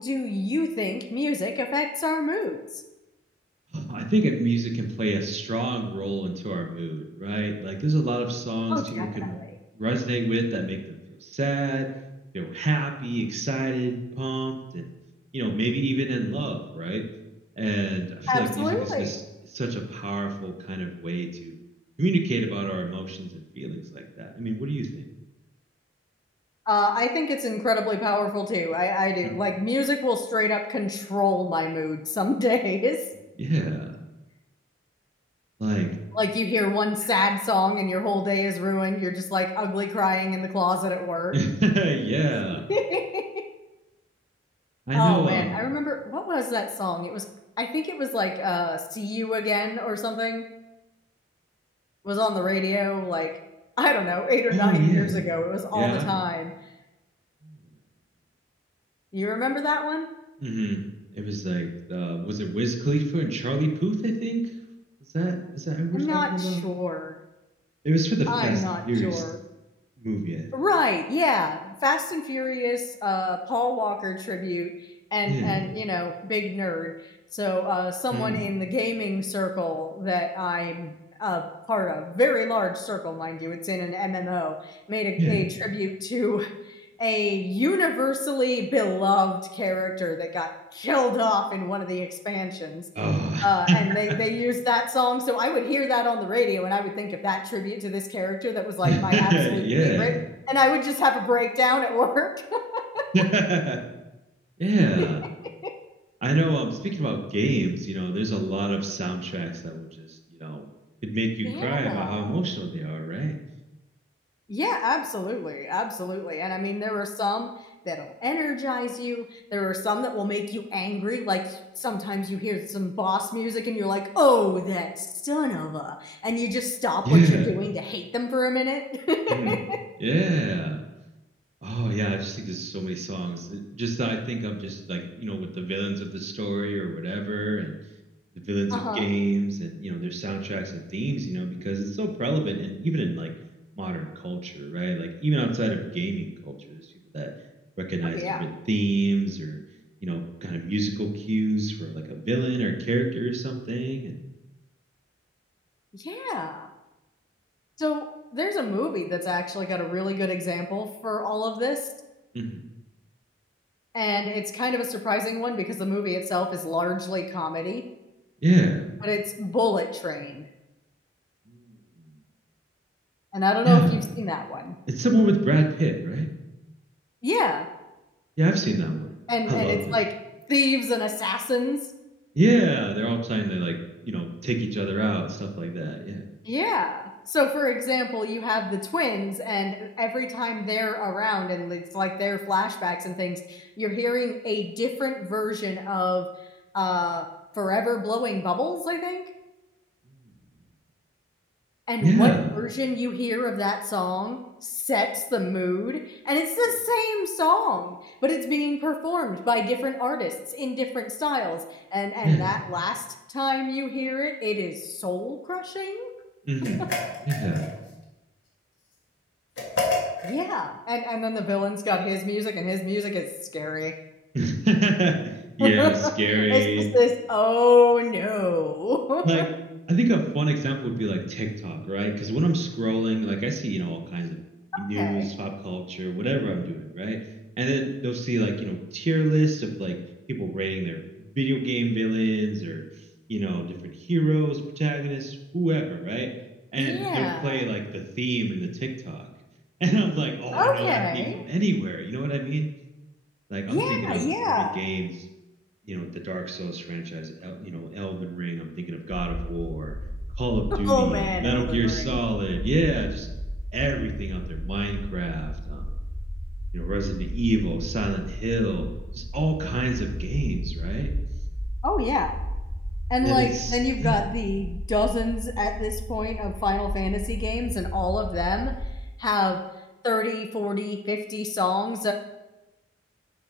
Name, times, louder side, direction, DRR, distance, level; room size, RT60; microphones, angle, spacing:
voice 1, 0.0-2.6 8.7-9.5 18.3-19.1 26.7-33.0 36.1-41.3 42.7-43.4 44.9-47.2 47.6-50.5 52.0-53.3 53.8-56.5 59.1-60.1 65.9-67.2 68.3-69.4 70.5-74.7 75.1-92.8 93.4-100.1 100.5-103.1 105.0-105.1 105.6-105.7 111.4-112.3 114.5-117.5 117.9-129.8 138.7-139.1 148.1-148.4 155.9-156.7 157.8-158.1 158.3-161.8 163.9-167.8 169.0-170.5 173.3-174.8 177.2-177.7 179.3-180.1 180.5-181.8 186.5-196.3 196.7-197.3 197.6-199.3 201.9-213.0 213.3-216.1 216.8-216.9 220.2-223.9 225.6-226.6 226.9-229.5 234.9-235.3 246.8-247.6 250.5-251.4 253.7-254.8 260.9-262.2 271.8-272.4 273.1-278.7 279.2-279.6 280.0-282.1, left 3 dB, 20° left, 7 dB, 0.4 m, -26 dB
voice 2, 3.7-9.4 9.8-11.9 12.3-14.9 15.3-17.0 17.6-19.2 19.5-21.6 22.0-25.1 33.4-34.0 35.6-35.9 41.3-42.6 44.9-45.6 54.5-55.3 55.7-56.2 57.4-57.6 60.4-60.8 61.1-64.4 65.1-66.7 67.8-69.2 70.0-70.5 75.3-75.7 78.1-78.4 85.2-85.5 93.0-93.8 98.8-100.3 103.1-103.8 104.6-105.2 106.2-110.1 110.4-110.6 111.0-113.4 127.0-127.5 129.3-129.5 130.0-130.8 131.6-137.8 138.5-143.3 143.8-146.8 147.1-147.3 147.8-149.6 150.0-154.2 162.3-162.6 168.4-168.9 171.5-171.7 173.6-174.1 174.9-176.3 178.4-179.1 179.5-179.9 182.3-183.8 184.0-186.2 200.1-200.2 202.0-202.6 212.2-212.5 216.4-216.8 217.2-217.7 224.3-225.3 225.6-226.8 229.2-229.4 229.9-234.4 234.8-237.2 237.6-240.0 240.3-241.0 241.4-242.8 243.3-246.3 246.7-249.3 249.8-252.7 253.5-255.2 255.9-259.9 260.4-263.3 263.7-265.9 266.7-268.9 269.1-271.1 273.2-274.2, right 2 dB, 40° right, 5 dB, 0.8 m, -26 dB
sound 1, 216.6-217.9 219.6-220.4, left 3 dB, 85° left, 1.7 m, -28 dB
sound 2, 259.1-278.9, equal, 5° left, 2.2 m, -33 dB
7.9 x 4.8 x 5.5 m, 1.0 s
head